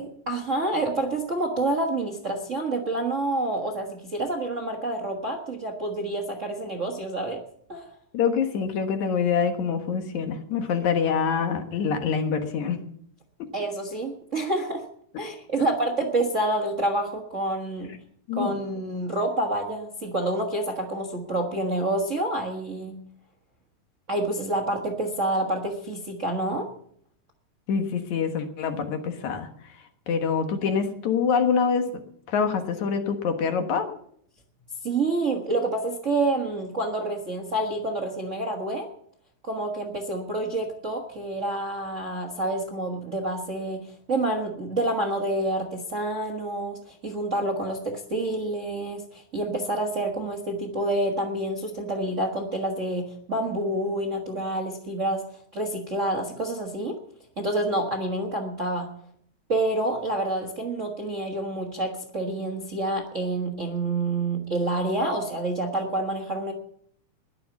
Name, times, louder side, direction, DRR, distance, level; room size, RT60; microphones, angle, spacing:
voice 1, 0.0-7.4 7.7-7.9 13.5-14.8 15.2-17.9 18.3-23.0 24.1-26.7 34.8-38.9 39.4-55.2 55.5-57.0 57.4-58.9 59.5-66.5, right 2 dB, 35° right, 4 dB, 1.2 m, -28 dB
voice 2, 8.1-12.8 18.3-18.6 27.7-29.5 30.1-31.9 32.3-33.9, left 6 dB, 70° left, 6 dB, 2.7 m, -25 dB
20.5 x 6.9 x 7.1 m, 0.66 s
omnidirectional pair, 3.5 m